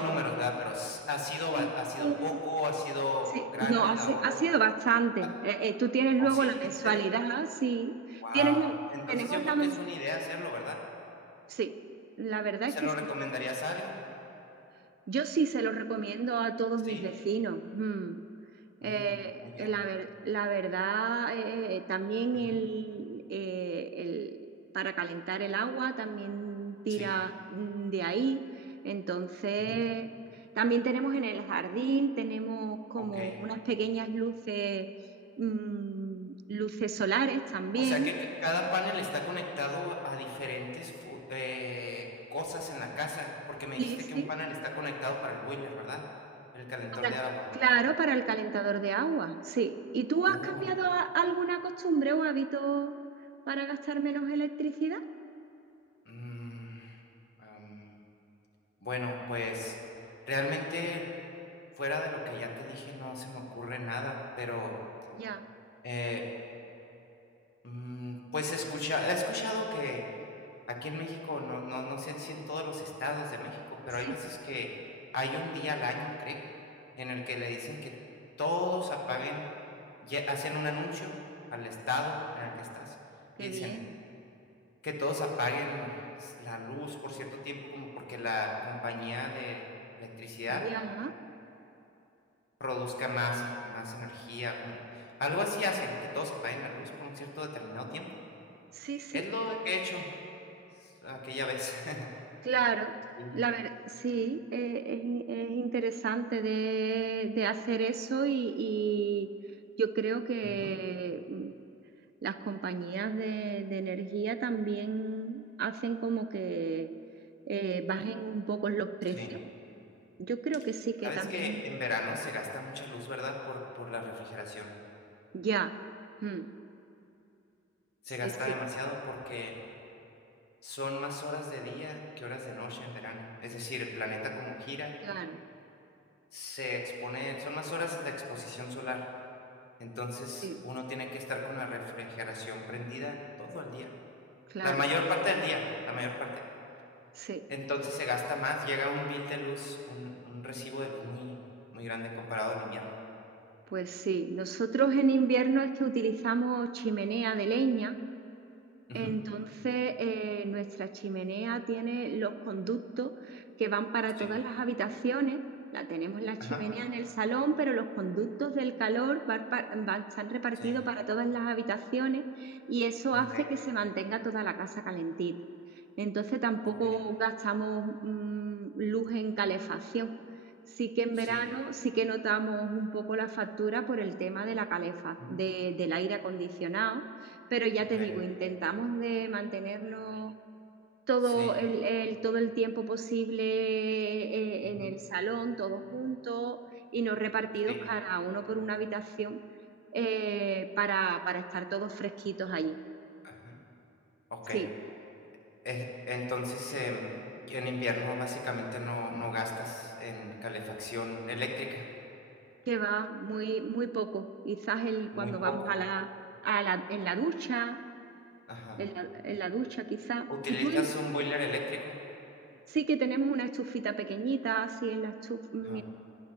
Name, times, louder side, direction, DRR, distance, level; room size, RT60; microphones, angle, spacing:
voice 1, 0.0-4.5 6.2-6.5 6.8-7.1 8.2-8.6 8.9-10.8 12.7-14.0 16.9-17.0 18.8-19.2 19.4-19.7 22.4-22.5 26.9-27.1 29.6-29.8 33.0-33.3 37.8-38.1 38.4-43.8 44.1-46.0 46.5-47.4 50.2-50.7 56.1-57.0 57.4-57.9 58.8-59.8 60.3-61.0 61.8-64.7 65.8-66.3 67.6-70.0 70.7-74.7 75.1-76.4 77.0-77.9 78.4-79.4 80.0-81.2 81.5-82.9 83.4-83.7 84.8-89.7 90.0-90.6 92.6-98.1 99.1-100.1 101.0-102.1 103.2-103.4 110.6-110.7 119.1-119.3 121.0-124.7 128.1-129.5 130.6-134.9 136.3-139.1 139.8-143.9 144.6-146.3 147.5-151.4 151.7-152.9 158.9-159.1 164.2-164.3 166.4-166.6 170.6-170.7 173.1-173.4 181.3-181.4 185.2-185.3 188.0-188.1 191.4-191.5 194.8-194.9 197.7-197.8 203.2-203.6 204.3-204.6 205.6-207.1 207.5-211.9 215.1-215.7 218.5-218.8 220.3-222.0 225.7-225.8, left 2 dB, 60° left, 2 dB, 1.1 m, -35 dB
voice 2, 2.0-2.3 3.3-8.7 9.1-9.8 11.5-11.7 12.2-12.8 15.1-18.2 18.8-24.4 24.7-28.4 28.8-30.1 30.6-34.9 35.4-38.1 43.8-44.3 47.0-47.2 47.5-52.9 53.5-55.0 65.1-65.5 74.0-74.1 83.4-83.9 90.5-91.1 98.8-99.2 102.4-102.9 103.3-109.3 109.8-111.5 112.2-116.9 117.5-119.4 120.2-121.6 125.3-125.7 126.2-126.5 128.2-128.6 135.0-135.4 140.4-140.6 144.5-144.8 147.2-147.4 153.7-158.0 158.9-165.4 165.7-175.4 176.0-180.1 180.8-187.0 187.5-190.3 191.1-196.6 196.9-199.4 199.9-202.8 204.5-204.7 212.7-216.1 216.4-217.8 218.8-220.9 222.7-225.8, right 6 dB, 55° right, 12 dB, 0.3 m, -31 dB
17.0 x 9.8 x 2.9 m, 2.8 s
head